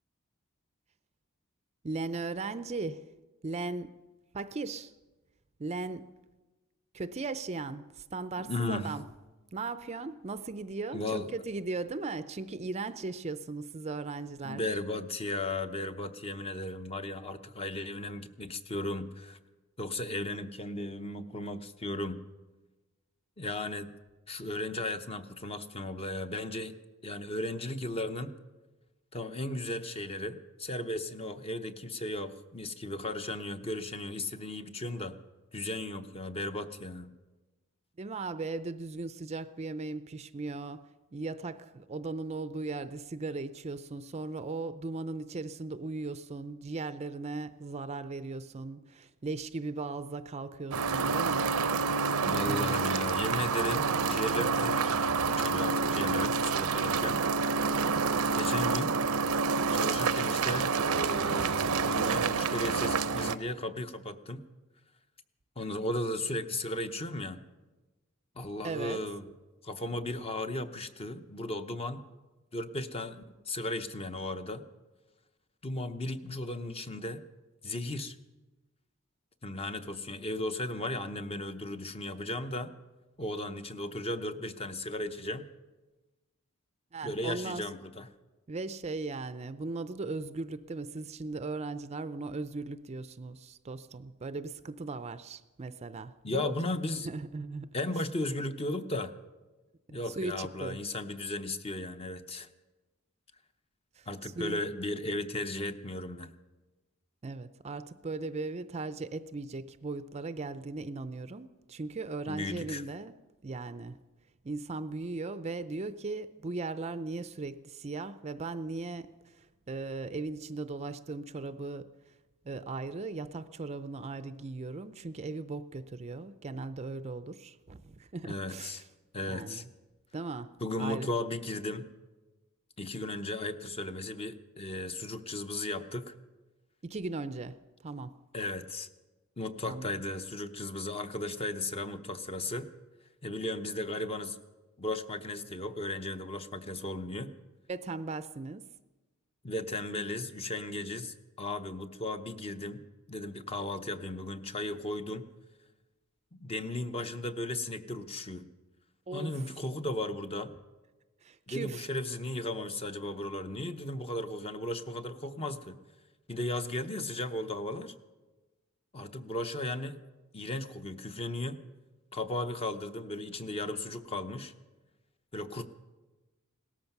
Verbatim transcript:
Len öğrenci, len fakir, len kötü yaşayan, standartsız Hmm. adam. Ne yapıyorsun? Nasıl gidiyor? Çok Val kötü gidiyor, değil mi? Çünkü iğrenç yaşıyorsunuz siz öğrenciler. berbat ya, berbat yemin ederim. Var ya, artık aile evine mi gitmek istiyorum? Yoksa evlenip kendi evimi kurmak istiyorum. Yani şu öğrenci hayatından kurtulmak istiyorum abla ya. Bence yani öğrencilik yıllarının tamam en güzel şeyleri serbestsin, o evde kimse yok. Mis gibi karışan yok, görüşen yok. İstediğini yiyip içiyorsun da düzen yok ya, berbat ya. Değil mi abi? Evde düzgün sıcak bir yemeğin pişmiyor. Yatak odanın olduğu yerde sigara içiyorsun. Sonra o dumanın içerisinde uyuyorsun. Ciğerlerine zarar veriyorsun. Leş gibi bir ağızla kalkıyorsun, değil mi? Allah'ım ya, yemin ederim ciğerlerim çok çıkıyor. Ciğerlerim çok çalışırken. Geçen gün çalışırken işte eee kulağıma müşteriye ses gitmesin diye kapıyı kapattım. Ondan sonra odada da sürekli sigara içiyorum ya. Evet. Allah'ım, kafama bir ağrı yapıştı. Burada o duman, dört beş tane sigara içtim yani o arada. Duman birikmiş odanın içinde, zehir. Dedim lanet olsun ya. Evde olsaydım var ya, annem beni öldürürdü, şunu yapacağım da o odanın içinde oturacağım, dört beş tane sigara içeceğim. Heh, Böyle ondan s- yaşayacağım burada. ve şey yani bunun adı da özgürlük, değil mi? Siz şimdi öğrenciler buna özgürlük diyorsunuz dostum. Böyle bir sıkıntı da var mesela. Ya buna biz en başta özgürlük diyorduk da yok Suyu ya abla, çıktı. insan bir düzen istiyor yani, evet. Artık Suyu. böyle bir evi tercih etmiyorum ben. Evet, artık böyle bir evi tercih etmeyecek boyutlara geldiğine inanıyorum. Çünkü öğrenci Büyüdük. evinde yani insan büyüyor ve diyor ki bu yerler niye sürekli siyah ve ben niye e, evin içinde dolaştığım çorabı e, ayrı, yatak çorabını ayrı giyiyorum. Çünkü evi bok götürüyor. Genelde öyle olur. Evet. Yani, Evet. değil mi? Bugün Ayrı. mutfağa bir girdim. İki gün önce, ayıptır söylemesi, bir e, sucuk cızbızı yaptık. İki gün önce. Tamam. Evet. Tamam. Mutfaktaydı sucuk cızbızı. Arkadaştaydı sıra, mutfak sırası. E biliyorum biz de garibanız. Bulaşık makinesi de yok. Öğrenci evinde bulaşık makinesi olmuyor. Ve tembelsiniz. Ve tembeliz, üşengeciz. Abi mutfağa bir girdim. Dedim bir kahvaltı yapayım bugün. Çayı koydum. Demliğin başında böyle sinekler uçuşuyor. Anladım, bir Of. koku da var burada. Dedim bu Küf. şerefsiz niye yıkamamışsa acaba buraları? Niye dedim bu kadar kok? Yani bulaşık bu kadar kokmazdı. Bir de yaz geldi ya, sıcak oldu havalar. Artık bulaşığa yani iğrenç kokuyor, küfleniyor. Kapağı bir kaldırdım, böyle içinde yarım sucuk kalmış. Böyle kurt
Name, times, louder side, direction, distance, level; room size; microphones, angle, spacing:
voice 1, 1.8-3.1 3.4-3.9 4.3-4.9 5.6-6.1 6.9-9.0 9.5-14.8 38.0-51.9 52.4-52.8 68.6-69.0 86.9-87.6 88.5-96.5 97.0-97.8 99.9-100.8 104.0-104.6 107.2-113.2 113.4-114.0 114.4-122.1 122.4-128.8 129.3-129.7 130.1-130.5 130.8-131.1 136.8-137.6 137.8-138.1 139.7-139.9 147.7-148.6 159.1-159.5 161.2-161.9, right 3 dB, 30° right, 0.4 m, -38 dB
voice 2, 8.4-8.9 10.9-11.3 14.4-19.4 19.8-22.2 23.4-23.9 24.3-26.7 27.0-28.3 29.1-35.1 35.5-37.1 52.2-55.1 55.4-57.2 58.3-59.0 59.7-64.4 65.6-67.4 68.4-69.3 69.6-72.0 72.5-74.6 75.6-77.2 77.6-78.2 79.4-82.7 83.2-85.5 87.0-88.1 96.2-97.1 97.7-99.1 99.9-102.5 104.1-106.3 112.3-112.8 128.2-128.8 129.1-129.6 130.6-131.8 132.8-136.1 138.3-138.9 139.4-142.7 143.2-144.4 144.8-147.3 149.4-152.8 153.1-155.2 156.3-158.5 159.1-160.5 161.5-165.8 166.3-167.9 168.9-170.0 170.3-171.6 172.1-174.5 175.3-175.6, left 1 dB, 25° left, 0.7 m, -36 dB
sound 1, 50.7-63.4, right 4 dB, 85° right, 0.6 m, -28 dB
17.5 x 13.5 x 5.9 m
head